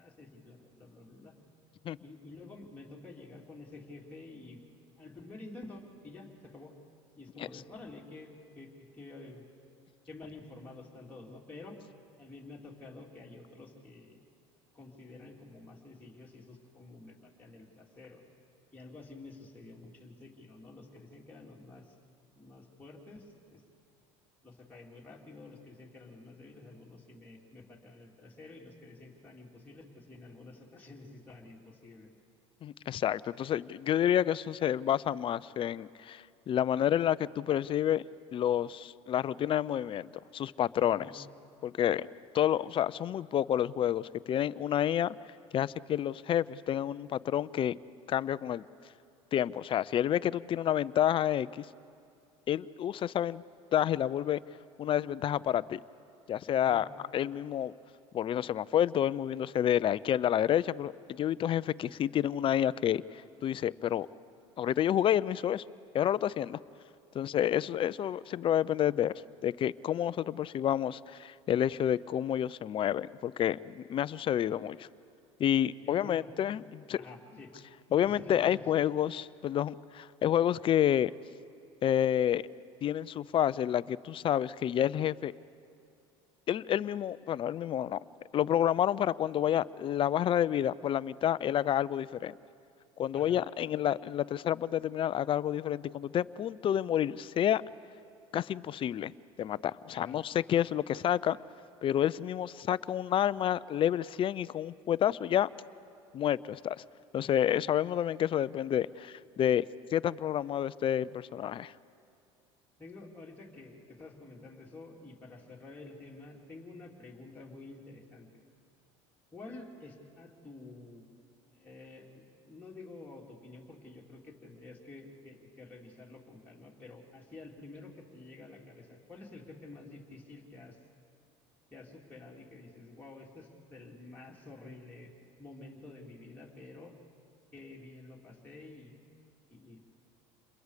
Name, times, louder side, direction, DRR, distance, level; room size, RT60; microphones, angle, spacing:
voice 1, 0.0-1.3 2.0-4.6 5.0-6.7 7.2-9.4 10.1-11.8 12.2-14.2 14.7-18.3 18.7-21.9 22.3-23.6 24.4-32.1 40.9-41.1 56.6-56.9 75.8-76.3 77.0-77.5 78.0-78.7 93.1-93.4 99.9-100.2 112.8-118.4 119.3-121.0 121.5-130.8 131.7-135.1 135.4-137.0 137.5-138.9 139.5-139.8, left 2 dB, 10° left, -3 dB, 3.3 m, -50 dB
voice 2, 32.6-38.0 38.3-41.2 41.6-42.1 42.3-45.1 45.5-47.8 48.1-48.6 49.3-51.7 52.5-53.4 53.7-54.4 54.8-55.8 56.3-56.9 57.1-57.7 58.1-63.0 63.4-64.1 64.6-65.6 65.9-66.6 67.1-69.1 69.4-74.9 75.4-77.0 77.9-81.1 81.8-82.4 82.8-85.3 86.5-88.0 88.3-92.3 93.0-97.6 98.3-99.1 99.4-101.4 101.8-105.5 106.1-106.8 107.1-109.7 109.9-111.7, left 10 dB, 35° left, 18 dB, 0.5 m, -29 dB
28.5 x 22.0 x 5.1 m, 2.4 s
supercardioid pair, 95°, 15 cm